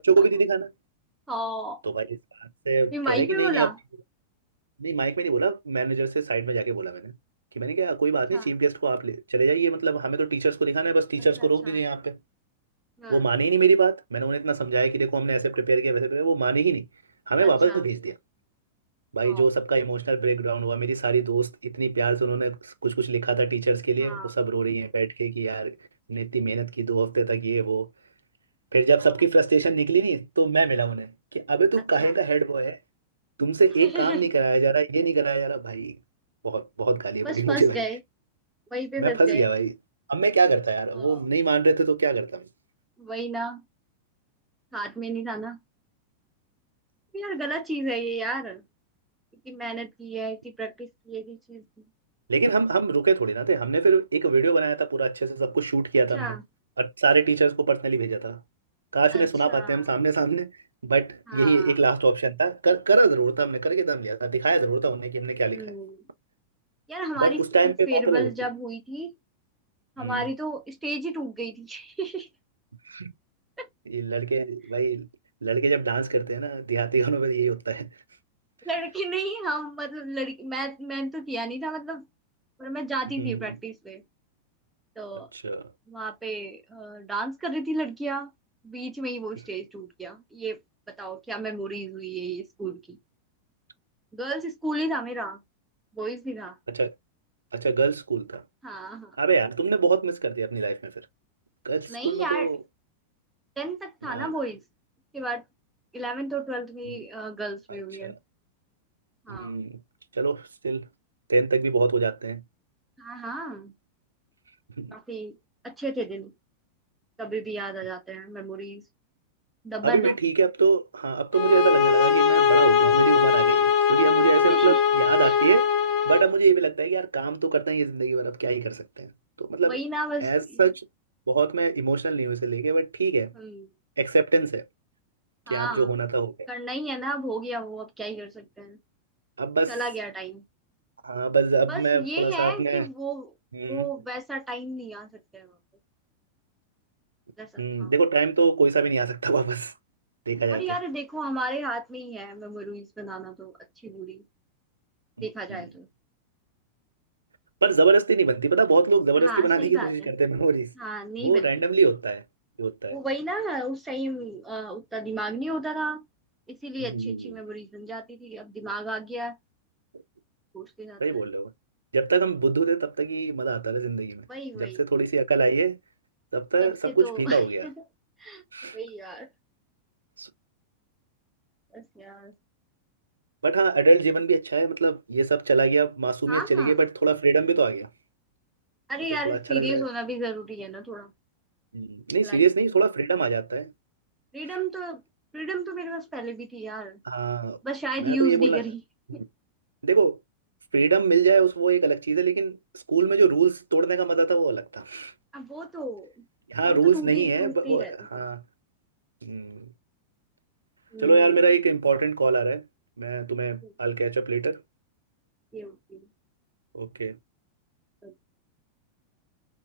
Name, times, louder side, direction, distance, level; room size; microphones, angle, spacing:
voice 1, 0.1-0.7 1.8-2.1 2.7-3.7 4.8-7.1 7.6-12.2 13.1-16.9 17.3-18.2 19.1-25.7 26.1-27.9 28.7-32.8 33.4-36.0 36.4-37.8 39.0-39.7 40.1-42.4 52.3-56.4 56.8-58.4 58.9-60.5 60.8-65.7 67.2-68.3 70.0-70.2 72.9-73.1 73.9-75.1 75.4-77.9 83.2-83.4 85.4-85.6 96.8-96.9 97.5-98.4 99.2-100.9 101.7-102.6 104.1-104.3 106.9-107.0 108.0-108.1 109.3-109.8 110.2-110.9 111.3-112.4 114.8-114.9 119.8-125.7 126.1-129.1 129.4-129.8 130.2-130.7 131.3-133.3 134.0-134.6 135.5-136.5 139.4-139.7 141.0-142.9 143.5-143.9 147.6-149.7 150.3-150.6 155.5-155.6 157.6-160.7 161.2-162.2 162.6-163.0 166.9-167.3 171.0-171.5 171.9-174.2 174.5-175.8 176.3-177.7 178.5-178.8 180.2-180.3 183.4-187.9 189.2-189.8 191.7-193.7 197.1-197.6 198.0-198.6 199.1-199.2 199.8-200.2 200.7-205.1 206.5-208.4 209.2-209.7 211.0-212.6 213.0-214.6 216.7-217.1, right 4 dB, 75° right, 0.3 m, -23 dB
voice 2, 1.3-1.8 2.9-3.8 8.3-8.5 13.0-13.2 17.4-17.8 19.2-19.5 24.0-24.3 32.0-32.1 33.8-34.2 37.2-38.0 38.7-39.5 41.0-41.2 43.0-43.6 44.7-45.6 47.1-48.6 49.4-51.8 56.1-56.4 59.1-59.9 61.3-61.7 65.5-66.0 66.9-69.1 70.0-72.3 73.6-73.7 78.6-82.1 82.6-84.0 85.0-85.3 85.9-88.3 88.6-90.6 90.9-93.0 94.1-95.4 95.9-96.6 98.6-99.2 101.9-102.5 103.6-104.6 105.1-105.4 105.9-108.2 109.3-109.6 113.0-113.7 114.9-115.4 115.6-116.3 117.2-118.8 119.6-120.2 124.5-124.8 125.2-125.4 129.7-130.6 133.4-133.7 135.5-135.9 136.5-138.8 139.7-140.4 141.7-143.3 143.7-145.5 147.4-147.9 150.5-153.5 153.8-154.2 155.2-155.9 159.2-160.1 160.8-161.5 162.9-166.0 166.5-169.3 170.5-171.3 174.3-174.8 176.6-177.7 178.2-178.4 178.7-179.3 181.7-182.3 186.3-186.8 188.9-191.1 192.2-192.7 194.3-195.0 195.3-197.0 197.6-198.8 199.1-199.2 205.3-206.2 206.6-207.9 210.9-211.5 213.6-213.7 215.5-216.0 218.0-218.2, right 2 dB, 10° right, 1.0 m, -33 dB
sound 1, 121.3-126.3, left 8 dB, 35° left, 0.7 m, -21 dB
3.8 x 2.5 x 2.5 m
figure-of-eight pair, 90°, 0 cm